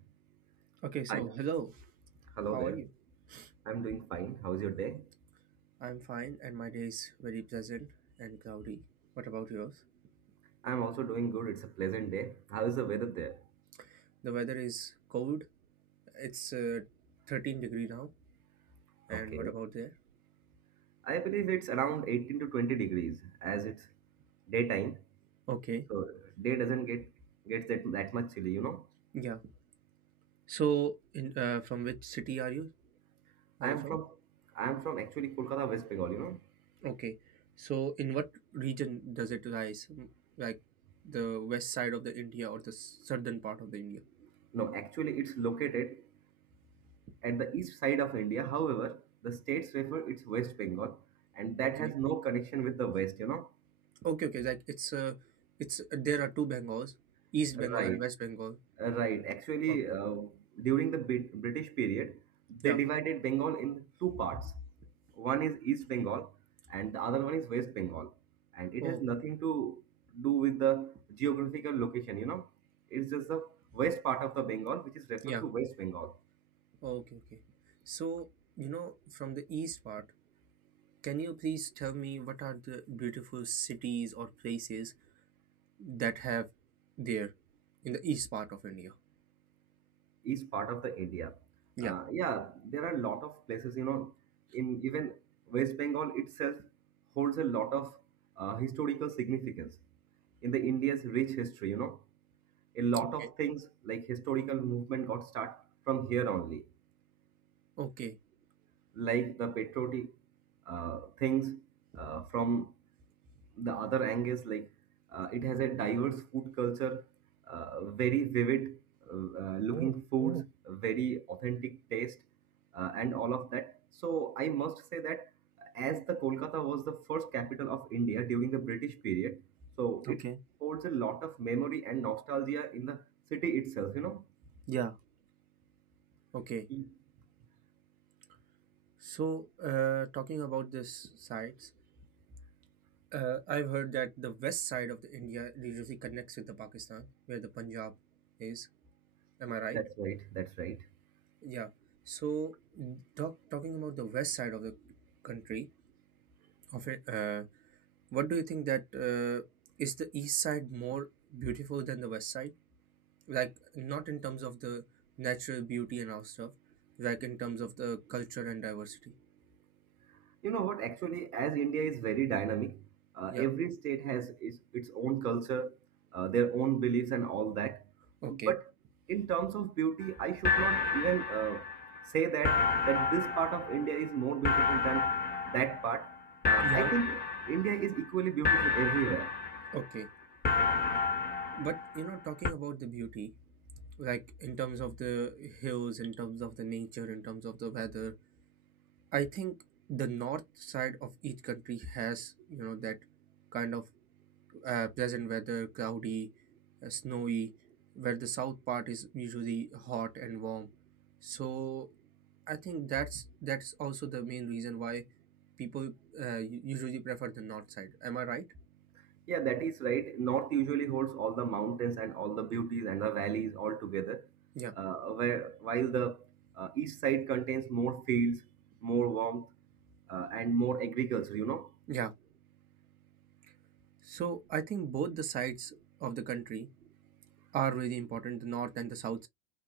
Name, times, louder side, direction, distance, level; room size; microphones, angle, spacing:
voice 1, 0.8-1.8 2.5-2.9 3.3-3.5 5.8-7.9 8.2-8.8 9.2-9.7 13.9-15.4 16.1-16.8 17.3-18.1 19.1-19.9 25.5-25.8 29.1-29.4 30.5-32.7 33.6-34.0 36.8-37.1 37.6-40.1 40.4-40.5 41.0-44.0 51.8-52.0 54.0-55.2 55.7-56.9 57.3-58.6 59.7-59.8 62.6-62.8 68.8-69.0 75.2-75.4 76.8-77.4 77.9-78.3 78.6-80.0 81.0-84.9 85.8-86.5 87.0-87.3 87.8-88.9 91.8-92.0 103.2-103.3 107.8-108.2 130.0-130.4 134.7-135.0 136.3-136.7 139.0-141.7 143.1-147.9 148.4-148.7 149.4-149.8 151.4-151.7 152.1-154.7 155.2-155.7 156.7-157.5 158.1-159.4 159.8-162.5 163.3-164.8 165.2-166.5 167.0-169.1 173.3-173.5 178.2-178.5 186.6-186.9 189.7-190.1 191.5-193.3 194.0-198.1 199.1-199.5 199.9-203.0 203.5-203.8 204.5-206.3 206.8-207.5 208.0-210.7 211.2-211.9 212.5-215.0 215.6-218.5 224.6-224.7 231.9-232.1 234.0-235.7 236.0-236.7 237.5-239.3, right 8 dB, 20° right, 0.5 m, -36 dB
voice 2, 2.4-2.8 3.7-5.0 10.6-13.4 19.1-19.6 21.0-23.9 24.5-25.0 25.9-27.1 27.5-28.8 33.6-34.1 34.6-36.4 44.5-46.0 47.2-51.0 51.4-53.5 57.6-58.0 58.8-62.2 62.5-64.5 65.2-66.3 66.7-68.1 68.5-69.8 70.1-72.5 72.9-73.5 73.7-76.1 90.2-91.3 91.8-94.1 94.5-95.2 95.5-96.6 97.2-98.0 98.4-99.7 100.4-102.0 102.7-106.7 109.0-110.1 110.7-111.6 112.0-112.7 113.6-114.7 115.1-117.0 117.5-118.8 119.1-122.2 122.7-123.7 124.0-125.3 125.6-129.4 129.8-130.2 130.6-133.0 133.3-134.2 136.7-136.8 149.7-150.8 170.4-172.8 173.1-175.8 176.1-177.8 178.3-178.6 179.1-181.6 182.1-185.1 185.5-186.1 186.4-187.2 187.5-189.3 219.3-224.3 224.8-226.2 226.6-228.4 228.8-229.5 230.1-231.7, right 9 dB, 80° right, 0.5 m, -33 dB
sound 1, 180.0-180.1 180.4-182.1 182.4-186.2 186.4-188.1 188.4-190.1 190.4-192.2 192.4-192.5, left 4 dB, 20° left, 0.8 m, -31 dB
2.9 x 2.2 x 2.3 m
figure-of-eight pair, 80°, 43 cm